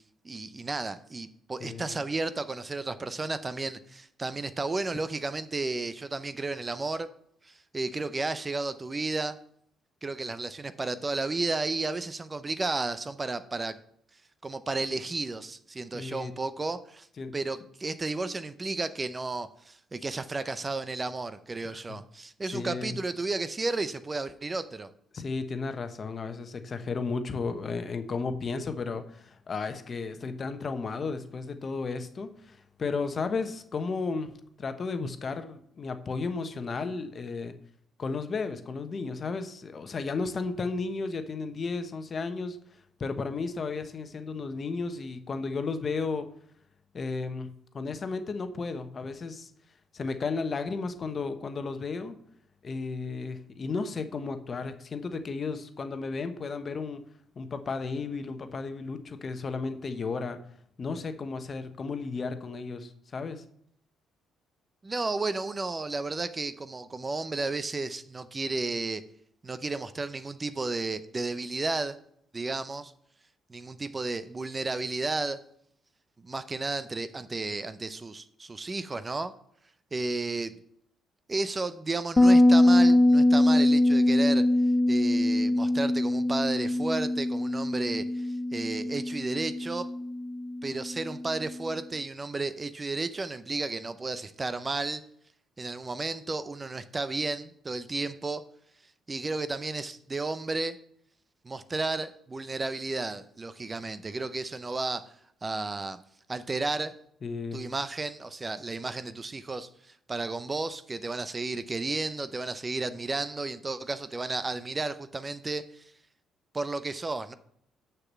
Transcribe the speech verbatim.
y, y nada, y po- estás abierto a conocer otras personas, también, también está bueno. Lógicamente, yo también creo en el amor, eh, creo que ha llegado a tu vida, creo que las relaciones para toda la vida y a veces son complicadas, son para, para, como para elegidos, siento yo un Sí, poco, sí, pero que este divorcio no implica que no, eh, que hayas fracasado en el amor, creo yo. Es un capítulo de sí. tu vida que cierra y se puede abrir otro. Sí, tienes razón. A veces exagero mucho eh, en cómo pienso, pero ah, es que estoy tan traumado después de todo esto. Pero, ¿sabes cómo trato de buscar mi apoyo emocional eh, con los bebés, con los niños? ¿Sabes? O sea, ya no están tan niños, ya tienen diez, once años, pero para mí todavía siguen siendo unos niños y cuando yo los veo, eh, honestamente no puedo. A veces se me caen las lágrimas cuando, cuando los veo eh, y no sé cómo actuar. Siento de que ellos cuando me ven puedan ver un, un papá débil, un papá debilucho que solamente llora. No sé cómo hacer, cómo lidiar con ellos, ¿sabes? No, bueno, uno la verdad que como, como hombre a veces no quiere, no quiere mostrar ningún tipo de, de debilidad, digamos, ningún tipo de vulnerabilidad, más que nada entre, ante, ante sus, sus hijos, ¿no? Eh, Eso, digamos, no está mal, no está mal el hecho de querer eh, mostrarte como un padre fuerte, como un hombre eh, hecho y derecho, pero ser un padre fuerte y un hombre hecho y derecho no implica que no puedas estar mal en algún momento, uno no está bien todo el tiempo, y creo que también es de hombre mostrar vulnerabilidad, lógicamente. Creo que eso no va a alterar tu Sí, imagen, o sea, la imagen de tus hijos para con vos, que te van a seguir queriendo, te van a seguir admirando y en todo caso te van a admirar justamente por lo que sos, ¿no?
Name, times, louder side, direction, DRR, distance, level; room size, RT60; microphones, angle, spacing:
voice 1, 0.2-7.1 7.4-9.4 10.0-13.8 14.4-17.1 17.3-24.9 64.8-69.0 69.4-72.0 72.3-72.9 73.5-75.4 76.2-79.3 79.9-80.5 81.3-84.4 84.9-89.9 90.6-95.0 95.6-98.4 99.1-100.8 101.4-105.1 105.4-106.0 106.3-106.9 107.5-115.8 116.5-117.3, right 3 dB, 25° right, 13 dB, 0.6 m, -33 dB
voice 2, 1.6-1.9 15.9-16.3 17.2-17.3 21.6-22.0 22.5-23.0 25.1-37.5 38.0-42.6 43.0-46.3 46.9-49.5 49.9-52.2 52.6-57.0 57.4-60.4 60.8-63.4 107.2-107.6, left 4 dB, 45° left, 9 dB, 1.0 m, -34 dB
Bass guitar, 82.2-91.5, left 1 dB, 20° left, 0.6 m, -23 dB
6.6 x 5.9 x 7.4 m, 0.68 s
supercardioid pair, 75°, 0 cm